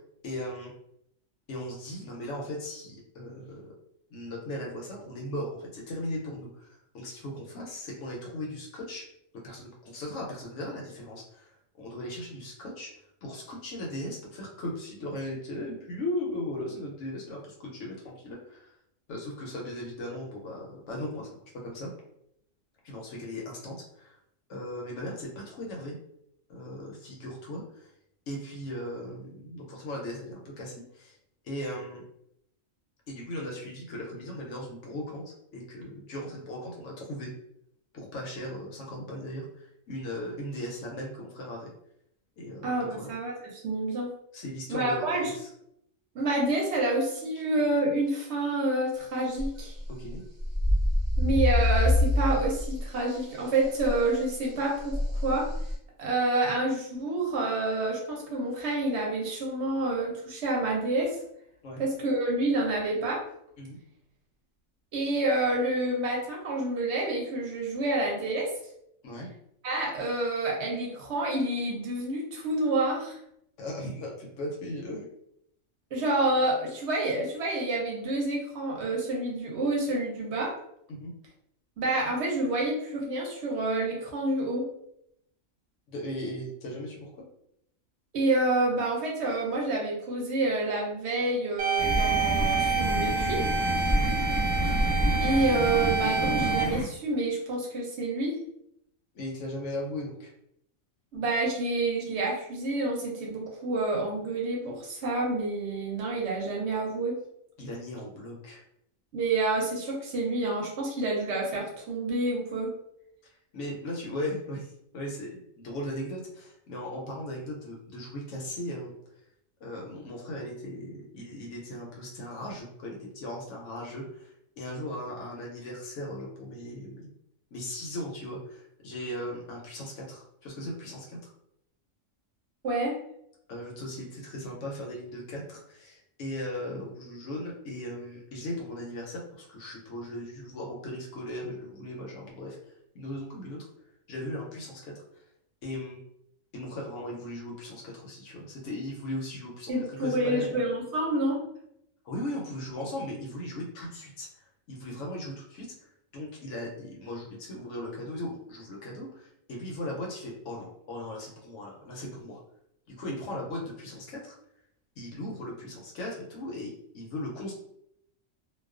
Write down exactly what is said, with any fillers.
Et hem et on se dit: «Non mais là en fait si, heu, notre mère elle voit ça, on est mort en fait, c'est terminé pour nous. Donc ce qu'il faut qu'on fasse, c'est qu'on aille trouver du scotch, donc personne constatera, personne verra la différence. On doit aller chercher du scotch pour scotcher la déesse pour faire comme si de rien n'était et puis, heu, bah voilà, c'est notre déesse, elle est un peu scotchée, mais tranquille». Heu, sauf que ça bien évidemment, bon bah bah non, hein, ça marche pas comme ça. Puis bah on se fait griller instant. Heu, mais ma mère s'est pas trop énervée, heu, figure-toi. Et puis, hem, donc forcément la déesse elle est un peu cassée et hem et du coup, il en a suivi que l'après-midi, on allait dans une brocante et que durant cette brocante, on a trouvé, pour pas cher, heu, cinquante balles d'ailleurs, une, heu, une déesse, la même que mon frère avait et heu, Ah donc bah voilà. ça va, ça finit bien. C'est l'histoire de Bah ma moi j déesse. ma déesse, elle a aussi eu, heu, une fin, heu, tragique. OK. Mais heu, c'est pas aussi tragique. En fait, heu, je sais pas pourquoi, heu, un jour, heu, je pense que mon frère, il avait sûrement, heu, touché à ma déesse Ouais. parce que lui, il en avait pas Mmh mh. et heu, le matin, quand je me lève et que je jouais à la déesse, Ouais. bah, heu, l'écran, il est devenu tout noir. Ah, on a plus de batterie, heu Genre, heu, tu vois, il tu vois, il y avait deux écrans, heu, celui du haut et celui du bas. Mmh mh. Bah, en fait, je voyais plus rien sur, heu, l'écran du haut. De et et tu as jamais su pourquoi? Et heu, bah, en fait, heu, moi, je l'avais posé, heu, la veille, heu, dans sur l'étui et heu, bah, non, j'ai jamais su, mais je pense que c'est lui. Mais il te l'a jamais avoué donc? Bah, je l'ai je l'ai accusé, on s'était beaucoup, heu, engueulés pour ça, mais non, il a jamais avoué. Il a nié en bloc. Mais heu, c'est sûr que c'est lui, hein, je pense qu'il a dû la faire tomber ou quoi. Mais là tu ouais, ouais, ouais, c'est drôle d'anecdote, mais en en parlant d'anecdotes de de jouets cassés, hem, heu, mon mon frère il était il il était un peu c'était un rageux quand il était petit, vraiment c'était un rageux et un jour à un à un anniversaire, heu, pour mes mes mes six ans, tu vois? J'ai, hem, un puissance quatre. Tu vois ce que c'est le puissance quatre? Ouais. Un jeu de société très sympa, faire des lignes de quatre et heu, rouge ou jaune et hem et je l'ai pour mon anniversaire parce que je sais pas, je l'avais dû le voir en périscolaire et je le voulais machin, bon bref, une raison comme une autre. J'avais eu un puissance quatre et mmh et mon frère vraiment il voulait jouer au puissance quatre aussi, tu vois? C'était il voulait aussi jouer au puissance Et vous quatre, il connaissait pas les pourriez règles. jouer ensemble, non? Oui, oui, on pouvait jouer ensemble, mais il voulait y jouer tout de suite. Il voulait vraiment y jouer tout de suite, donc il a i moi je voulais, tu sais, ouvrir le cadeau et tout. J'ouvre le cadeau et lui il voit la boîte, il fait: «Oh non, oh non, là c'est pour moi là, là c'est pour moi». Du coup, il prend la boîte de puissance quatre, il ouvre le puissance quatre et tout et il veut le cons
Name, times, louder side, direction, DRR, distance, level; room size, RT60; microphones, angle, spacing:
voice 1, 0.2-0.7 1.5-3.6 4.1-6.7 6.9-9.1 9.4-11.5 11.8-13.0 13.2-18.7 19.1-21.3 21.5-21.9 22.8-24.2 24.5-26.0 26.5-27.9 28.3-31.2 31.4-32.0 33.1-37.3 37.9-41.7 42.4-43.1 44.3-45.5 49.9-50.2 61.6-61.8 63.6-63.8 69.0-69.3 73.6-75.1 80.9-81.1 85.9-87.2 93.9-94.1 99.1-100.3 107.6-108.6 113.5-118.9 119.6-126.9 127.5-131.3 133.5-142.6 142.9-143.6 144.1-145.0 145.6-146.0 146.5-150.6 152.0-154.3 154.7-162.4 162.9-164.4 165.0-167.5, left 1 dB, 70° left, -2 dB, 0.9 m, -38 dB
voice 2, 42.6-44.1 44.7-45.3 46.1-49.8 51.2-55.5 56.0-61.1 61.8-63.2 64.9-68.5 69.6-73.2 75.9-80.5 81.8-84.7 88.1-93.4 95.2-98.4 101.1-107.2 109.1-112.7 132.6-133.0 149.7-151.4, right 2 dB, 65° right, -2 dB, 0.8 m, -28 dB
sound 1, 49.4-50.1 50.4-52.8 53.1-54.0 54.9-55.7, left 1 dB, 30° right, 0.6 m, -25 dB
sound 2, 91.6-96.6, right 6 dB, 85° right, 1.0 m, -28 dB
sound 3, 91.8-96.8, equal, 10° left, 0.9 m, -28 dB
2.3 x 2.2 x 2.4 m, 0.75 s
omnidirectional pair, 1.4 m